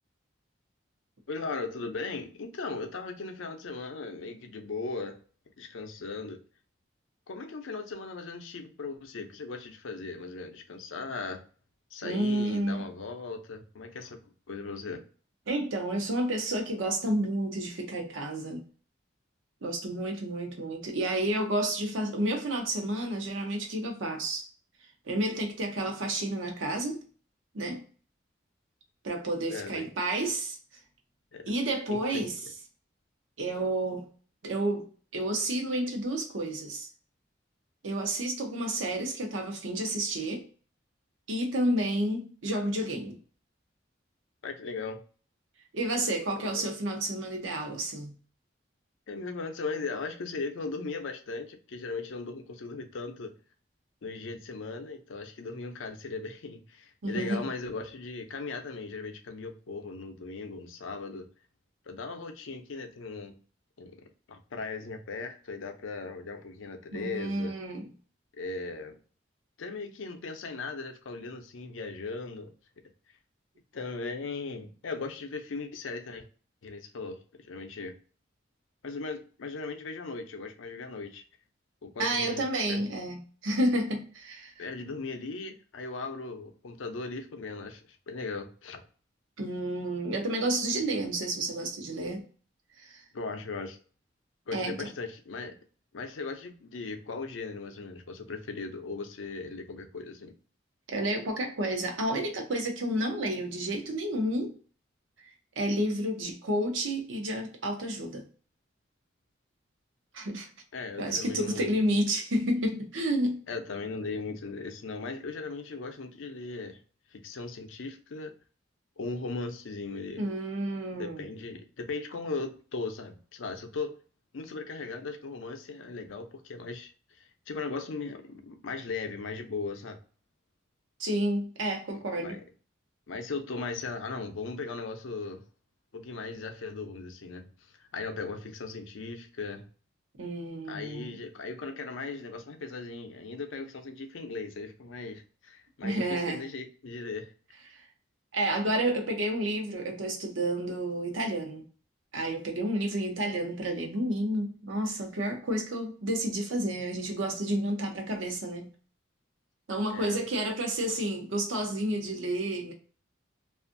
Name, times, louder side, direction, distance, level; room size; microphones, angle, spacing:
voice 1, 1.3-5.2 5.6-6.4 7.3-11.4 11.9-14.2 14.5-15.0 29.5-29.9 31.3-31.5 31.9-32.3 44.4-45.0 46.4-46.7 49.1-53.3 54.0-61.3 61.9-63.4 63.8-67.5 68.3-69.0 69.6-72.5 73.7-76.3 76.6-78.0 78.8-81.2 81.8-82.8 84.6-88.8 93.1-93.8 94.5-95.5 95.9-100.3 110.7-111.9 113.5-116.8 117.1-118.3 119.0-120.2 121.0-124.0 124.3-126.9 127.2-130.0 131.9-132.4 133.1-135.4 135.9-139.7 140.7-147.3 159.9-160.2, left 4 dB, 85° left, 0.5 m, -38 dB
voice 2, 12.0-12.9 15.5-18.6 19.6-24.5 25.1-27.0 27.5-27.8 29.0-30.6 31.5-32.3 33.4-34.1 34.4-36.9 37.8-40.5 41.3-43.2 45.7-48.1 57.0-57.5 66.9-67.9 82.0-83.2 83.4-84.6 89.4-92.3 92.8-93.0 94.5-94.9 100.9-104.6 105.6-108.2 110.1-110.5 110.9-113.4 120.2-121.2 131.0-132.4 140.2-141.1 145.8-146.4 147.7-147.8 148.3-151.6 152.1-158.7 159.7-162.7, right 1 dB, 90° right, 0.8 m, -30 dB
2.6 x 2.4 x 2.5 m
head